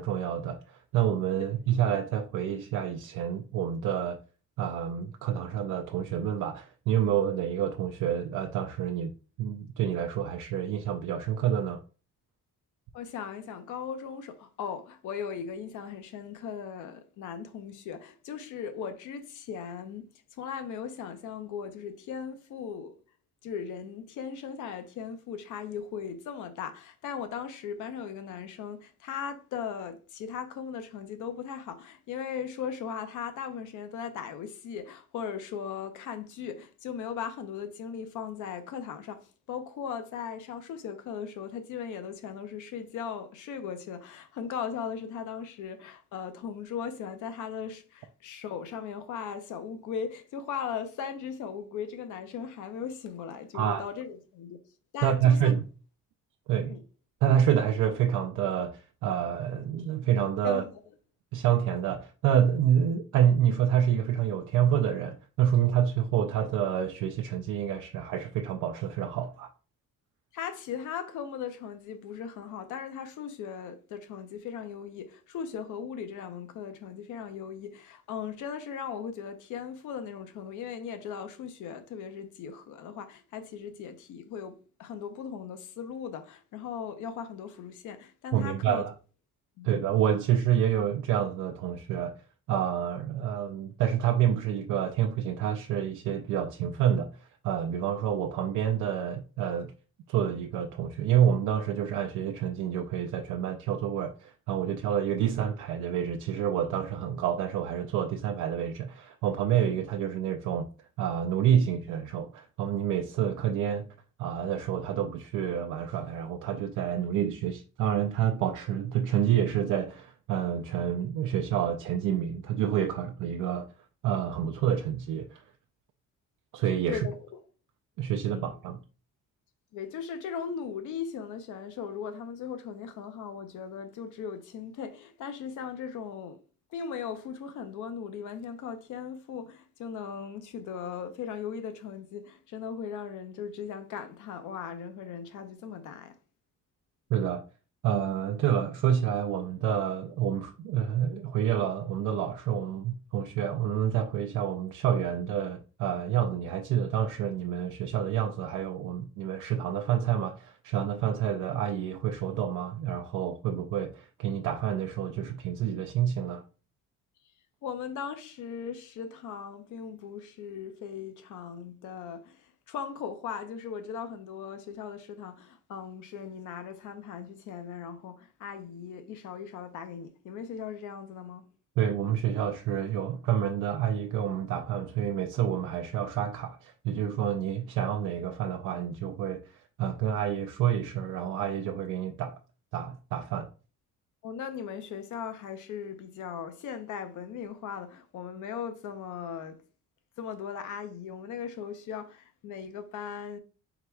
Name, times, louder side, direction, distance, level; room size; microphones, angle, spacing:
voice 1, 0.0-4.2 4.6-9.1 9.4-11.8 53.5-53.8 55.0-55.6 56.5-56.8 57.2-60.6 61.3-69.5 88.3-88.9 89.6-92.2 92.5-99.7 100.1-110.7 111.0-113.9 114.2-123.7 124.0-125.4 126.5-127.1 128.0-128.8 147.1-147.4 147.8-166.4 181.8-192.4 192.7-193.5, right 9 dB, 80° right, 0.5 m, -28 dB
voice 2, 12.9-20.1 20.4-23.0 23.4-54.6 54.9-55.5 56.7-56.8 60.4-60.7 70.3-88.8 89.6-89.7 126.9-127.2 128.3-128.5 129.7-136.4 136.7-146.2 167.6-181.4 194.2-199.6 200.2-203.4, left 7 dB, 80° left, 0.7 m, -38 dB
3.8 x 2.3 x 4.4 m
cardioid pair, 90°, 30 cm